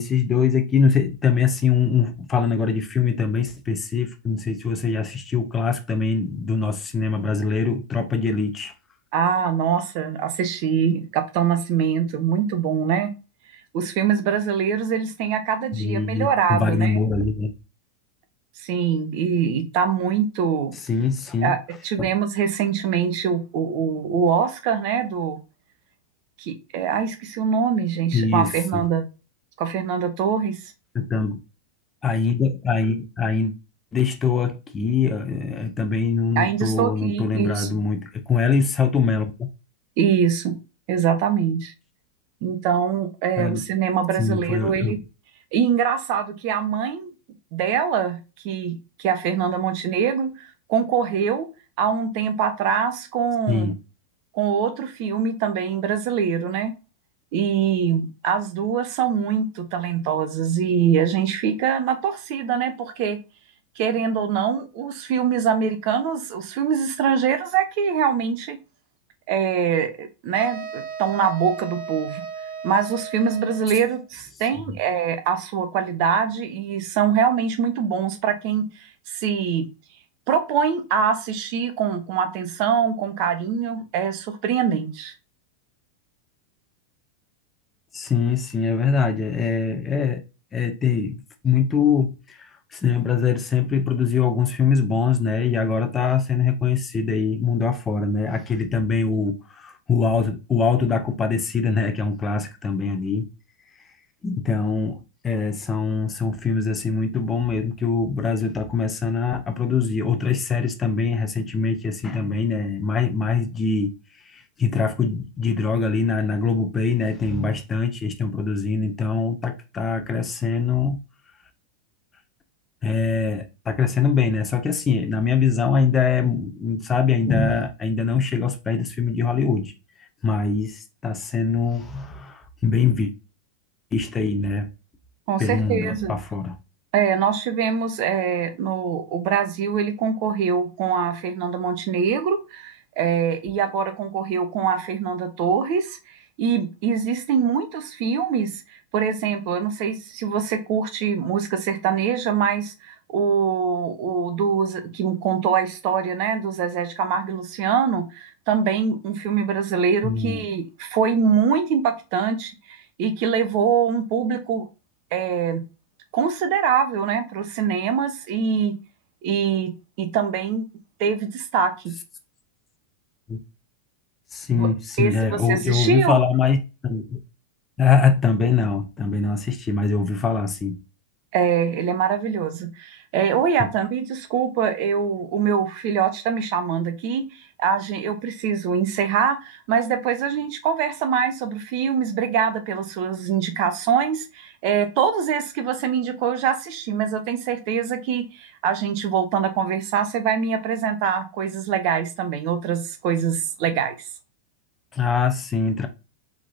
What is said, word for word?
esses dois aqui, não sei, também assim, um, um- falando agora de filme também específico, não sei se você já assistiu o clássico também do nosso cinema brasileiro, Tropa de Elite. Ah, nossa, assisti Capitão Nascimento, muito bom, né? Os filmes brasileiros, eles têm a cada dia E com melhorado, Wagner né? Moura ali, né? Sim, e, e tá muito. Sim, sim. ah, Tivemos recentemente o, o, o Oscar, né? Do que, é, ah, esqueci o nome, gente, com a Isso. Fernanda, com a Fernanda Torres. Então, ainda, aí, ainda estou aqui, eh, também não Ainda estou tô, não tô aqui, lembrado isso, muito. É com ela e o Selton Mello. isso, exatamente. Então, é, o Aí, cinema sim, foi. brasileiro, Eu, ele. E engraçado que a mãe dela, que, que é a Fernanda Montenegro, concorreu há um tempo atrás com, sim, com outro filme também brasileiro, né? E as duas são muito talentosas e a gente fica na torcida, né? Porque, querendo ou não, os filmes americanos, os filmes estrangeiros é que realmente é, né, estão na boca do povo. Mas os filmes brasileiros têm sim. é, a sua qualidade e são realmente muito bons para quem se propõe a assistir com, com atenção, com carinho. É surpreendente. Sim, sim, é verdade. É, é, é tem muito. O cinema brasileiro sempre produziu alguns filmes bons, né? E agora está sendo reconhecido aí mundo afora, né? Aquele também, o, o, Alto, o Alto da Compadecida, né? Que é um clássico também ali. Então, é, são, são filmes, assim, muito bons mesmo que o Brasil está começando a, a produzir. Outras séries também, recentemente, assim, também, né? Mais, mais de de tráfico de droga ali na, na Globoplay, né? Tem bastante, eles estão produzindo, então tá, tá crescendo, tá crescendo bem, né? Só que assim, na minha visão ainda é, sabe, ainda, ainda não chega aos pés dos filmes de Hollywood, mas tá sendo bem vista aí, né? Com Pelo mundo certeza. afora. É, nós tivemos é, no o Brasil, ele concorreu com a Fernanda Montenegro, é, e agora concorreu com a Fernanda Torres, e existem muitos filmes, por exemplo, eu não sei se você curte música sertaneja, mas o, o do, que contou a história, né, do Zezé de Camargo e Luciano, também um filme brasileiro Hum, que foi muito impactante e que levou um público é, considerável, né, para os cinemas e, e, e também teve destaque. Sim, sim, Esse é, você eu, eu ouvi assistiu? falar, mas ah, também não, também não assisti, mas eu ouvi falar, sim. É, ele é maravilhoso. É, oi, Atan, me desculpa, eu, o meu filhote está me chamando aqui, a gen- eu preciso encerrar, mas depois a gente conversa mais sobre filmes. Obrigada pelas suas indicações. É, todos esses que você me indicou eu já assisti, mas eu tenho certeza que a gente voltando a conversar, você vai me apresentar coisas legais também, outras coisas legais. Ah, sim,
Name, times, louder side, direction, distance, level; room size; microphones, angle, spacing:
voice 1, 0.0-8.7 15.7-17.5 20.9-21.5 22.0-22.1 28.1-28.8 30.9-31.4 32.0-33.5 33.9-39.5 43.4-43.6 44.2-44.9 53.5-53.7 74.7-74.8 87.9-90.2 90.5-92.4 92.7-103.3 104.2-105.0 105.2-113.9 114.3-121.0 122.8-129.7 130.2-133.1 133.9-134.7 135.4-136.6 160.0-160.4 173.3-173.4 174.3-176.6 176.8-177.2 177.8-180.8 204.9-205.9, left 5 dB, 20° left, 0.8 m, -23 dB
voice 2, 9.1-13.1 13.7-17.0 18.6-20.7 21.4-21.6 21.8-25.4 26.4-29.0 29.6-30.6 36.4-37.7 40.0-40.5 40.9-41.7 42.4-45.0 45.5-47.1 47.5-48.2 48.4-51.5 51.8-53.7 54.3-56.7 57.3-63.2 63.8-68.6 69.3-72.2 72.6-78.7 79.1-79.7 80.3-85.1 135.3-136.1 136.9-146.0 146.4-148.5 148.9-164.6 165.1-165.6 166.1-168.7 169.2-169.7 170.0-170.7 171.0-171.7 174.5-174.7 175.0-176.2 181.3-187.3 187.6-203.9, right 7 dB, 45° right, 1.0 m, -23 dB
sound 1, 70.3-74.0, right 6 dB, 60° right, 1.4 m, -35 dB
4.8 x 3.7 x 2.7 m
figure-of-eight pair, 90°, 0 cm